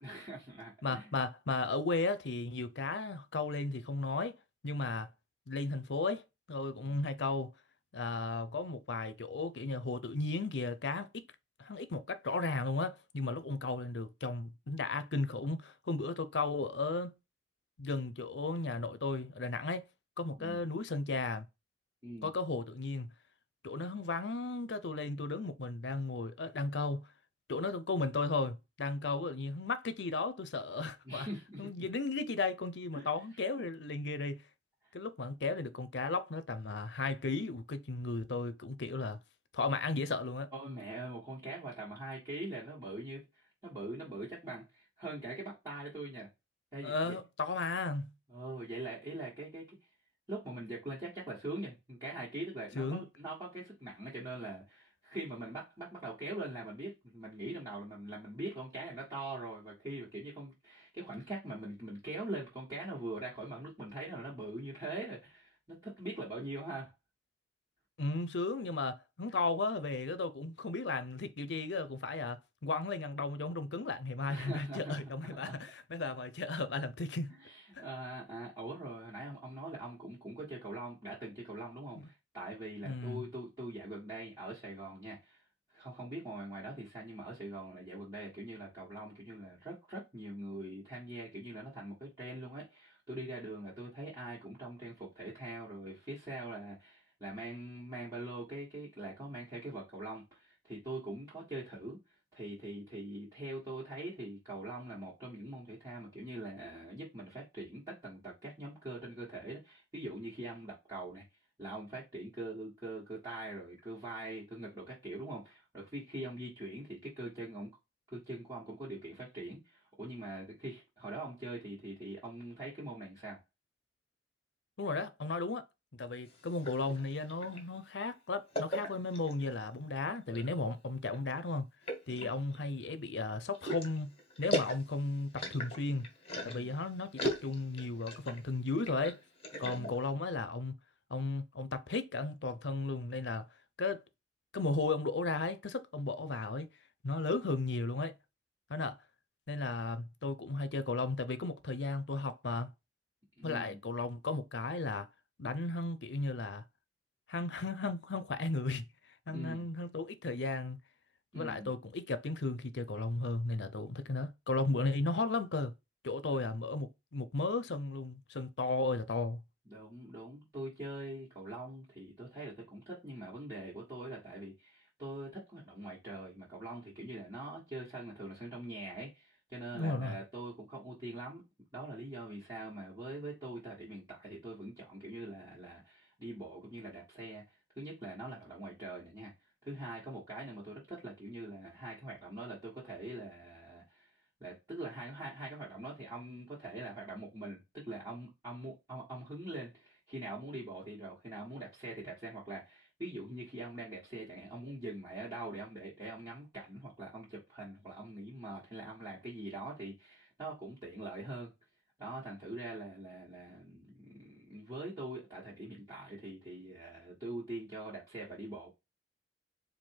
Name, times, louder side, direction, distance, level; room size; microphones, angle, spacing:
voice 1, 0.0-1.1 20.4-20.6 22.0-22.3 31.0-31.7 32.9-33.4 40.5-43.3 43.6-46.3 46.7-47.2 48.3-49.8 50.3-66.9 74.3-75.6 77.3-85.4 85.7-102.0 102.3-111.2 111.6-117.7 118.1-123.4 132.1-132.3 136.4-136.7 139.5-139.9 153.4-153.8 159.3-159.7 161.3-161.7 169.7-181.4 181.7-187.4 187.8-189.3 189.6-194.1 194.4-211.5 212.0-218.7, right 2 dB, 20° right, 1.6 m, -43 dB
voice 2, 0.8-4.3 4.6-5.1 5.5-6.2 6.5-7.5 7.9-11.1 11.6-17.2 17.8-19.8 20.2-21.5 22.2-23.1 23.6-27.1 27.5-31.3 31.6-34.4 34.9-39.2 39.5-40.5 46.8-48.1 52.8-53.0 68.0-77.4 82.8-83.2 124.8-125.6 125.9-131.7 132.1-136.1 136.4-139.2 139.6-140.7 141.1-143.5 143.8-144.0 144.5-146.7 147.0-148.1 148.7-149.0 149.5-152.7 153.4-155.1 155.4-156.6 157.3-158.8 159.3-160.8 161.3-165.7 166.0-169.4 179.7-180.2, left 3 dB, 85° left, 0.6 m, -35 dB
sound 1, 126.3-127.7 128.5-129.4 130.1-130.6 131.1-131.2 131.8-132.9 133.5-136.7 137.1-138.4 138.7-140.0, equal, 35° left, 1.5 m, -38 dB
4.4 x 2.6 x 4.5 m
head